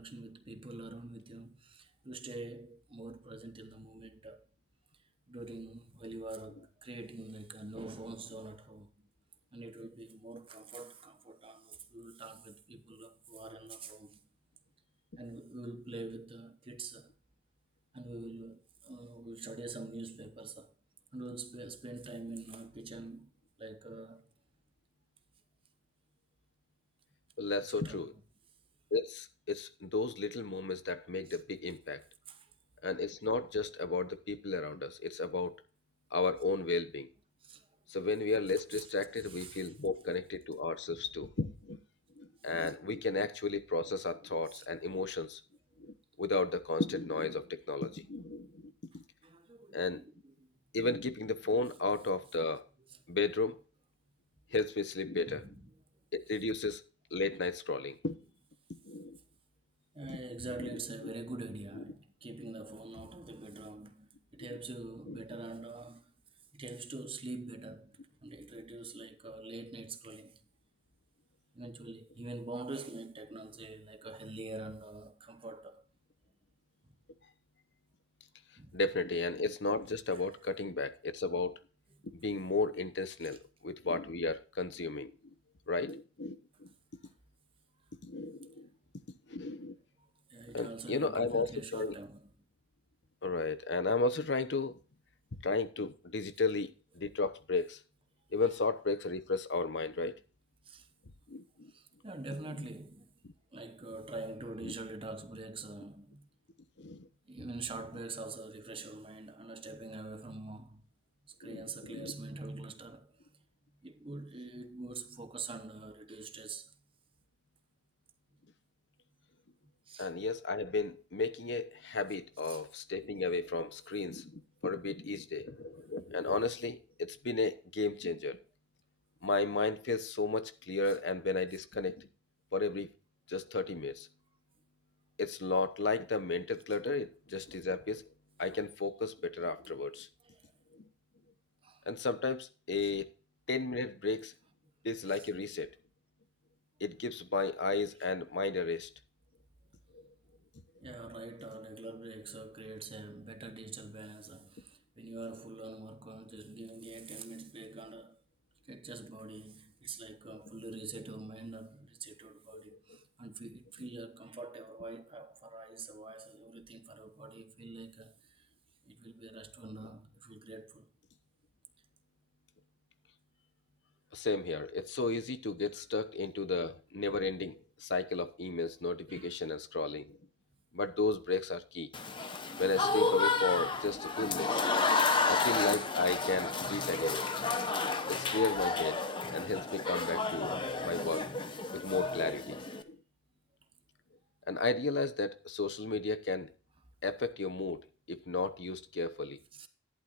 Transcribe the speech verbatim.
with people around with you. You stay more present in the moment uh, during while you are creating like a no phone zone at home, and it will be more comfort comfort and you will talk with people who are in the home, and we will play with the kids, uh, and we will uh, we will study some newspapers, uh, and we will sp- spend time in uh, kitchen like uh, Well, that's so true. It's it's those little moments that make the big impact. And it's not just about the people around us, it's about our own well-being. So when we are less distracted, we feel more connected to ourselves too. And we can actually process our thoughts and emotions without the constant noise of technology. And even keeping the phone out of the bedroom helps me sleep better. It reduces late night scrolling. Uh, exactly, it's a very good idea. Keeping the phone out of the bedroom, it helps you better, and uh, it helps to sleep better, and it reduces like uh, late night scrolling. Eventually, even boundaries make technology like a healthier and uh, comfort. Definitely. And it's not just about cutting back, it's about being more intentional with what we are consuming, right? Yeah, it And also you know, I'm also definitely short trying, term. all right, and I'm also trying to trying to digitally detox breaks. Even short breaks refresh our mind, right? Yeah, definitely. Like uh, trying to digital detox breaks, uh, even short breaks also refresh your mind, and stepping away from uh, screens uh, clears mental cluster. It would it would focus and uh, reduce stress. And yes, I have been making a habit of stepping away from screens for a bit each day. And honestly, it's been a game changer. My mind feels so much clearer, and when I disconnect for every just thirty minutes, it's not like the mental clutter, it just disappears. I can focus better afterwards. And sometimes a ten minute breaks is like a reset. It gives my eyes and mind a rest. Yeah, right. Uh, regular breaks uh, creates a better digital balance. Uh, when you are full on work, uh, just giving a ten minutes break and uh, stretches body, it's like uh, fully reset your mind and reset your body, and feel it feel uh, comfort your wi- uh, for eyes, voice, everything for your body. Feel like uh, it will be restful and uh, it will grateful. Same here. It's so easy to get stuck into the never ending cycle of emails, notification, and scrolling. But those breaks are key. When I step away for just a few minutes, I feel like I can breathe again. It's clear my head and helps me come back to my work with more clarity. And I realize that social media can affect your mood if not used carefully.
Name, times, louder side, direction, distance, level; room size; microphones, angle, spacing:
voice 1, 0.0-4.4 5.3-8.9 9.5-14.2 15.2-17.1 17.9-20.7 21.1-23.3 23.6-24.3 27.6-28.0 31.2-31.4 32.3-32.5 37.4-37.7 38.7-38.8 39.2-39.7 40.9-41.1 42.6-42.7 44.5-44.7 48.3-48.4 49.2-50.5 51.5-51.7 52.9-53.0 55.3-55.7 59.9-66.1 66.5-70.4 71.5-75.8 78.6-78.8 80.1-80.3 83.2-83.4 90.3-92.3 100.7-100.9 101.7-103.1 103.5-106.3 107.3-110.8 111.4-113.1 113.8-116.7 119.9-120.1 122.4-122.6 140.2-140.4 141.6-141.8 145.0-145.3 150.8-158.2 158.7-168.2 168.9-170.9 179.1-179.3 184.9-185.4 187.6-188.0 191.0-191.2 199.5-199.7, right 2 dB, 30° right, 0.9 m, -45 dB
voice 2, 27.4-28.1 28.9-32.0 32.8-35.5 36.1-37.1 37.9-41.8 42.2-45.4 45.8-49.0 49.7-50.0 50.7-52.6 53.1-53.6 54.5-55.4 56.1-56.8 57.1-58.2 58.7-59.2 60.1-60.2 60.6-60.7 61.0-61.1 61.8-61.9 65.1-65.2 78.7-81.6 82.1-85.1 85.7-86.7 88.0-88.7 89.3-89.8 90.5-92.0 93.2-94.8 95.4-97.8 98.3-100.2 101.3-101.7 106.8-107.1 111.4-112.1 120.0-128.4 129.2-132.0 132.5-132.9 133.3-134.1 135.2-138.0 138.4-140.1 140.7-140.8 141.9-143.1 143.5-144.3 144.8-145.7 146.8-148.9 149.9-150.0 162.5-162.6 162.9-163.0 174.1-180.2 180.7-181.9 182.6-184.6 185.2-187.2 188.1-189.0 189.3-190.6 190.8-191.2 191.7-192.6 192.9-193.0 194.5-196.5 197.0-199.4, left 3 dB, 75° left, 0.9 m, -34 dB
Applause / Crowd, 181.9-192.8, left 4 dB, 25° left, 0.8 m, -32 dB
11.5 x 11.0 x 2.5 m
head